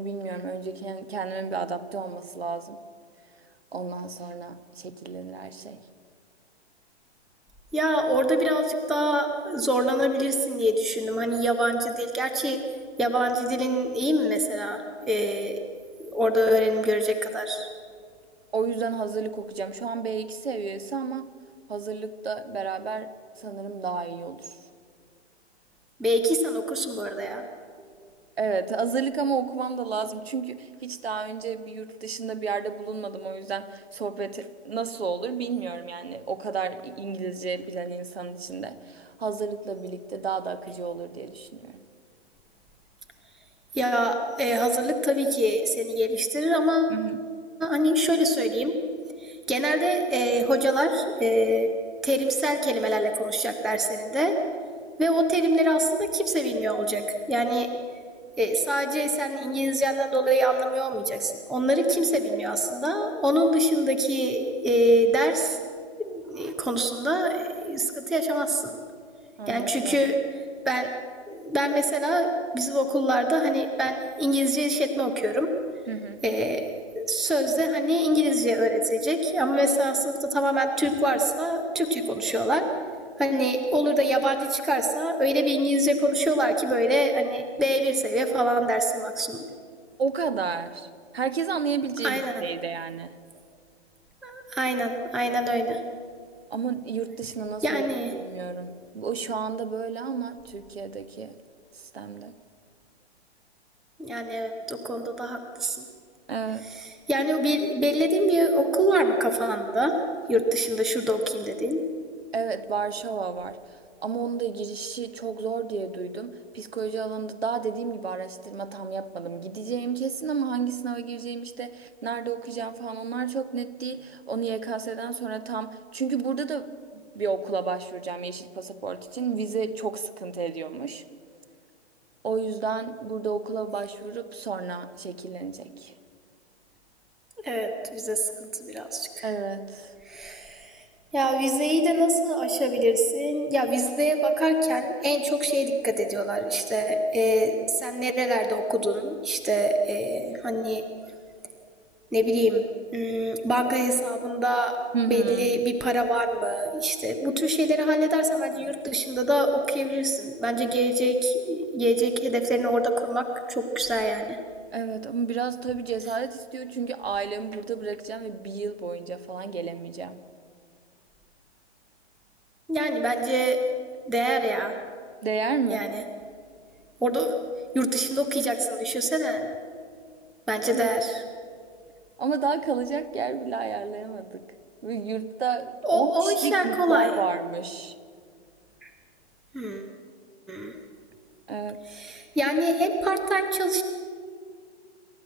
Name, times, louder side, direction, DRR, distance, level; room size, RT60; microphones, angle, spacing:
voice 1, 0.0-2.8 3.7-5.8 18.5-21.3 21.7-23.1 23.4-24.6 28.4-41.8 46.9-47.2 69.4-70.0 75.9-76.2 90.0-93.1 96.5-97.8 98.2-101.3 101.7-102.3 106.3-106.6 112.3-113.8 114.0-131.0 132.2-135.9 139.2-140.0 154.9-155.5 164.7-170.3 175.2-175.9 180.7-180.9 182.2-184.5 184.8-187.9 191.5-192.0, right 5 dB, 65° right, 12 dB, 1.5 m, -31 dB
voice 2, 7.7-12.6 13.0-15.6 16.1-17.7 26.0-27.4 43.7-46.9 47.6-48.8 49.2-51.7 52.0-54.4 55.0-57.7 58.4-65.6 66.0-68.7 69.5-70.2 70.7-70.9 71.3-75.5 76.2-82.7 83.2-89.4 92.0-92.5 94.2-95.8 97.6-98.1 104.0-105.9 106.8-110.0 110.3-111.9 137.4-139.2 140.1-140.8 141.1-150.8 152.1-152.7 152.9-154.8 155.1-164.4 172.7-173.6 174.1-174.8 175.7-176.0 177.0-177.3 177.7-179.5 180.5-181.2 185.8-187.1 188.8-188.9 189.5-189.9 190.5-190.8 191.9-193.8, right 1 dB, ahead, 6 dB, 0.5 m, -25 dB
27.0 x 14.0 x 8.6 m, 2.1 s
figure-of-eight pair, 130°, 33 cm